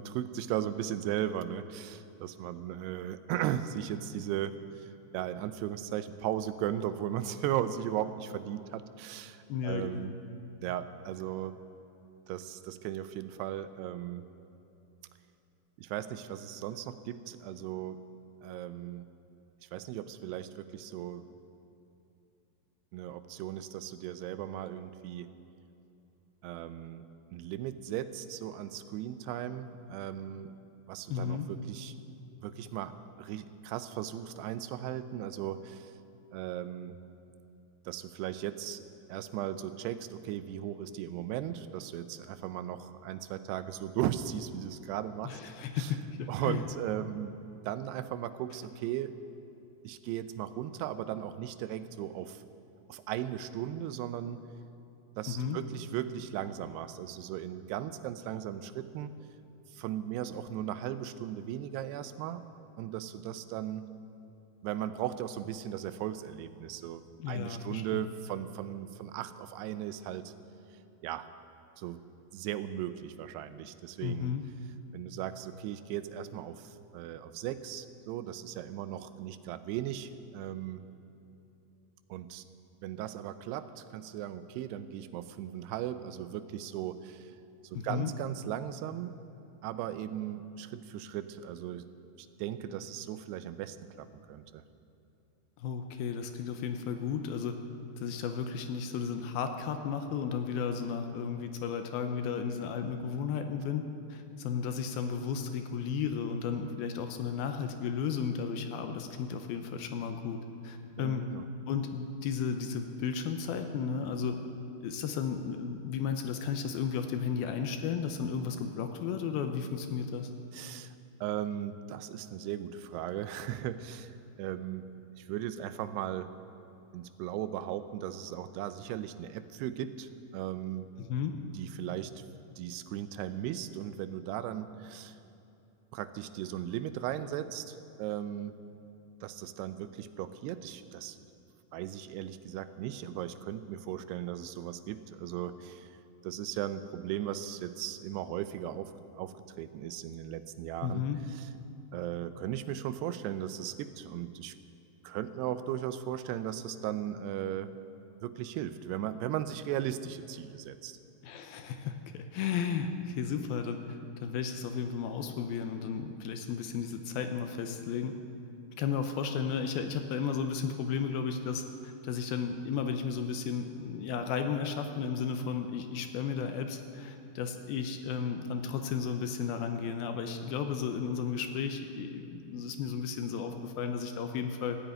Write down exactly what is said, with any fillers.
betrügt sich da so 'n bisschen selber, ne? Dass man, äh, sich jetzt diese, ja, in Anführungszeichen Pause gönnt, obwohl man's ja sich überhaupt nicht verdient hat. Ne. Ähm, ja, also das das kenne ich auf jeden Fall. Ähm, ich weiß nicht, was es sonst noch gibt. Also, ähm, ich weiß nicht, ob's vielleicht wirklich so 'ne Option ist, dass du dir selber mal irgendwie, ähm, 'n Limit setzt, so an Screentime, ähm, was du dann auch Mhm. wirklich wirklich mal rich krass versuchst einzuhalten. Also, ähm, dass du vielleicht jetzt erst mal so checkst, okay, wie hoch ist die im Moment, dass du jetzt einfach mal noch ein, zwei Tage so durchziehst, wie du's grade machst. Und, ähm, dann einfach mal guckst: „Okay, ich gehe jetzt mal runter“, aber dann auch nicht direkt so auf auf eine Stunde, sondern dass du's Mhm. wirklich, wirklich langsam machst. Also, so in ganz, ganz langsamen Schritten, von mir aus auch nur 'ne halbe Stunde weniger erst mal und dass du das dann weil man braucht ja auch so 'n bisschen das Erfolgserlebnis. So eine Ja, Stunde verstehe. von von von acht auf eine ist halt, ja, so sehr unmöglich wahrscheinlich. Deswegen, Mhm. wenn du sagst: „Okay, ich gehe jetzt erst mal auf äh, auf sechs“, so, das ist ja immer noch nicht grad wenig. Ähm und wenn das aber klappt, kannst du sagen: „Okay, dann gehe ich mal auf fünfeinhalb“, also wirklich so so ganz, Mhm. ganz langsam, aber eben Schritt für Schritt. Also, ich ich denke, dass es so vielleicht am besten klappen könnte. Okay, das klingt auf jeden Fall gut. Also, dass ich da wirklich nicht so diesen Hardcut mache und dann wieder so nach irgendwie zwei, drei Tagen wieder in diesen alten Gewohnheiten bin, sondern dass ich's dann bewusst reguliere und dann vielleicht auch so 'ne nachhaltige Lösung dadurch habe. Das klingt auf jeden Fall schon mal gut. Ja, Ähm, genau. und diese diese Bildschirmzeiten, ne, also ist das dann wie meinst du das? Kann ich das irgendwie auf dem Handy einstellen, dass dann irgendwas geblockt wird oder wie funktioniert das? Ähm, das ist 'ne sehr gute Frage. Ähm, ich würde jetzt einfach mal ins Blaue behaupten, dass es auch da sicherlich 'ne App für gibt, ähm, Mhm. die vielleicht die Screentime misst und wenn du da dann praktisch dir so 'n Limit reinsetzt, ähm, dass das dann wirklich blockiert. Ich das weiß ich ehrlich gesagt nicht, aber ich könnte mir vorstellen, dass es so was gibt. Also, das ist ja 'n Problem, was jetzt immer häufiger auf aufgetreten ist in den letzten Jahren. Mhm. Äh, könnte ich mir schon vorstellen, dass es gibt und ich könnte mir auch durchaus vorstellen, dass das dann, äh, wirklich hilft, wenn man wenn man sich realistische Ziele setzt. Okay. Okay, super, dann dann werde ich das auf jeden Fall mal ausprobieren und dann vielleicht so 'n bisschen diese Zeiten mal festlegen. Ich kann mir auch vorstellen, ne, ich ich habe da immer so 'n bisschen Probleme, glaube ich, dass dass ich dann immer, wenn ich mir so 'n bisschen, ja, Reibung erschaffe im Sinne von, ich ich sperre mir da Apps, dass ich, ähm, dann trotzdem so 'n bisschen da rangehe, ne? Aber ich glaube, so in unserem Gespräch, äh, es ist mir so 'n bisschen so aufgefallen, dass ich da auf jeden Fall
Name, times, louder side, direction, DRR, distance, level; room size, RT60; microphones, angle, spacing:
voice 1, 0.0-10.2 10.6-11.6 12.3-14.2 15.8-18.0 18.4-19.1 19.6-21.3 22.9-25.3 26.4-27.1 27.3-30.5 30.9-31.9 32.4-36.0 36.3-37.0 37.9-38.8 39.1-46.0 46.3-47.4 47.7-49.2 49.8-52.4 52.9-54.4 55.2-59.2 59.7-62.4 62.8-63.9 64.6-70.3 71.0-71.3 71.8-72.0 72.3-74.3 74.9-80.9 82.1-82.4 82.8-87.3 87.7-89.1 89.6-91.9 92.2-94.6 111.0-111.5 120.5-120.9 121.2-124.1 124.4-124.9 125.2-126.3 126.9-130.9 131.5-132.2 132.6-135.2 135.9-138.5 139.2-141.2 141.7-145.9 146.2-151.0 151.3-151.5 151.9-154.5 155.0-157.8 158.2-161.0, right 11 dB, 90° right, 12 dB, 2.7 m, -37 dB
voice 2, 9.5-10.1 31.1-31.5 45.2-46.6 55.3-55.6 67.2-68.0 74.0-74.4 87.7-88.1 95.6-97.6 98.0-103.9 104.1-111.3 111.7-114.4 114.8-120.3 131.0-131.4 150.8-151.2 161.2-168.2 168.8-184.8, left 6 dB, 80° left, 6 dB, 2.4 m, -34 dB
14.0 x 9.0 x 9.2 m, 2.8 s
omnidirectional pair, 4.7 m